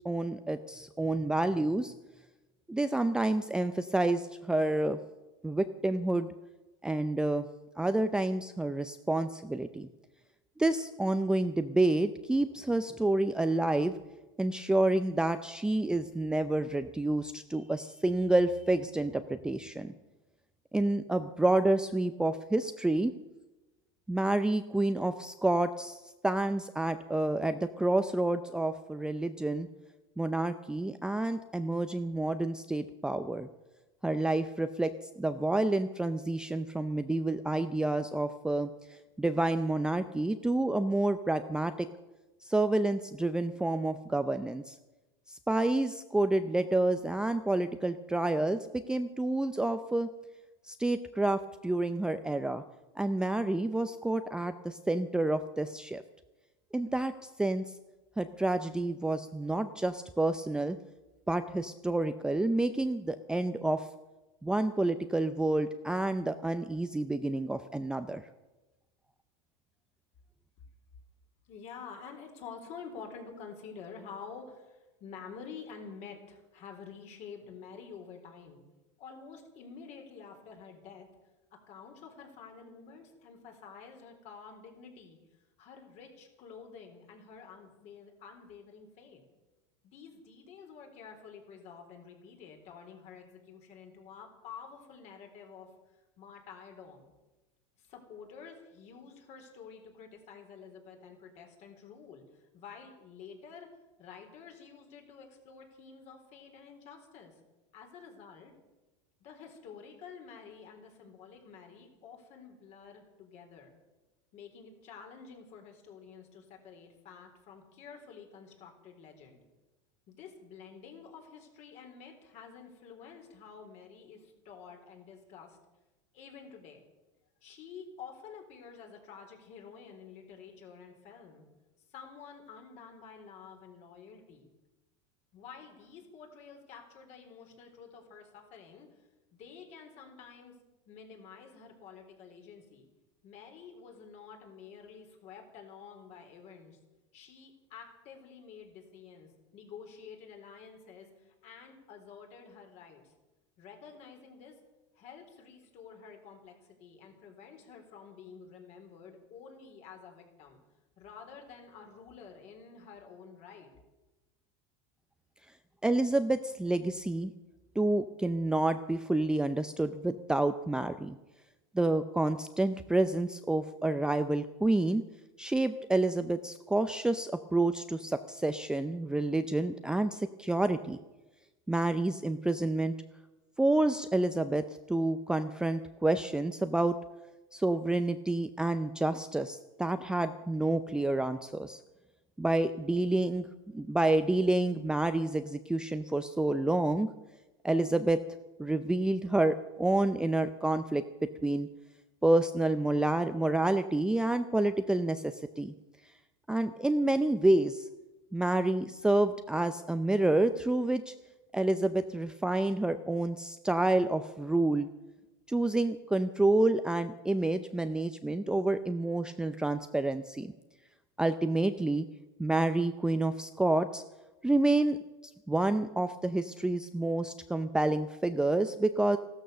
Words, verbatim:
own its own values. They sometimes emphasized her victimhood and uh, other times her responsibility. This ongoing debate keeps her story alive, ensuring that she is never reduced to a single fixed interpretation. In a broader sweep of history, Mary, Queen of Scots, stands at, uh, at the crossroads of religion, monarchy, and emerging modern state power. Her life reflects the violent transition from medieval ideas of uh, divine monarchy to a more pragmatic, surveillance driven form of governance. Spies, coded letters, and political trials became tools of uh, statecraft during her era, and Mary was caught at the center of this shift. In that sense, her tragedy was not just personal but historical, making the end of one political world and the uneasy beginning of another. Yeah, and it's also important to consider how memory and myth have reshaped Mary over time. Almost immediately after her death, accounts of her final moments emphasized her calm dignity, her rich clothing, and her unwa- unwavering faith. These details were carefully preserved and repeated, turning her execution into a powerful narrative of martyrdom. Supporters used her story to criticize Elizabeth and Protestant rule, while later writers used it to explore themes of fate and injustice. As a result, the historical Mary and the symbolic Mary often blur together, making it challenging for historians to separate fact from carefully constructed legend. This blending of history and myth has influenced how Mary is taught and discussed even today. She often appears as a tragic heroine in literature and film, someone undone by love and loyalty. While these portrayals capture the emotional truth of her suffering, they can sometimes minimize her political agency. Mary was not merely swept along by events. She actively made decisions, negotiated alliances, and asserted her rights. Recognizing this helps restore her complexity and prevents her from being remembered only as a victim rather than a ruler in her own right. Elizabeth's legacy, too, cannot be fully understood without Mary. The constant presence of a rival queen shaped Elizabeth's cautious approach to succession, religion, and security. Mary's imprisonment forced Elizabeth to confront questions about sovereignty and justice that had no clear answers. By dealing by delaying Mary's execution for so long, Elizabeth revealed her own inner conflict between personal molar- morality and political necessity. And in many ways, Mary served as a mirror through which Elizabeth refined her own style of rule, choosing control and image management over emotional transparency. Ultimately, Mary, Queen of Scots, remains one of the history's most compelling figures because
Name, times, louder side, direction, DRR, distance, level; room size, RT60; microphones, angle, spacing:
voice 1, 0.0-1.9 2.7-5.0 5.4-6.3 6.8-7.5 7.8-9.9 10.6-13.9 14.4-19.9 20.7-23.1 24.1-26.0 26.2-29.7 30.2-33.5 34.0-38.7 39.2-41.9 42.5-44.7 45.3-50.1 50.7-52.6 53.0-56.0 56.7-57.1 57.4-57.7 58.2-60.8 61.3-63.8 64.4-68.2 165.8-167.3 167.8-171.2 171.7-175.0 175.4-181.0 181.7-182.9 183.6-187.0 187.5-191.8 192.4-193.5 193.7-197.1 197.6-198.2 198.6-201.0 201.4-201.7 202.2-205.7 206.5-207.9 208.3-211.1 211.5-214.9 215.5-220.5 221.2-222.1 222.4-224.0 224.4-225.0 225.5-229.2, right 2 dB, 5° right, 9 dB, 0.5 m, -29 dB
voice 2, 71.4-78.6 79.0-81.1 81.5-85.2 85.6-89.2 89.8-95.7 95.9-97.1 97.8-103.7 104.0-107.3 107.7-108.5 109.2-113.7 114.3-119.4 120.1-125.6 126.1-126.8 127.4-131.4 131.9-134.5 135.3-138.9 139.3-140.5 140.9-142.9 143.2-146.8 147.1-153.1 153.6-154.6 154.9-160.6 161.0-163.7, left 6 dB, 50° left, 3 dB, 4.0 m, -49 dB
15.0 x 13.0 x 6.7 m, 1.1 s
supercardioid pair, 130°, 15 cm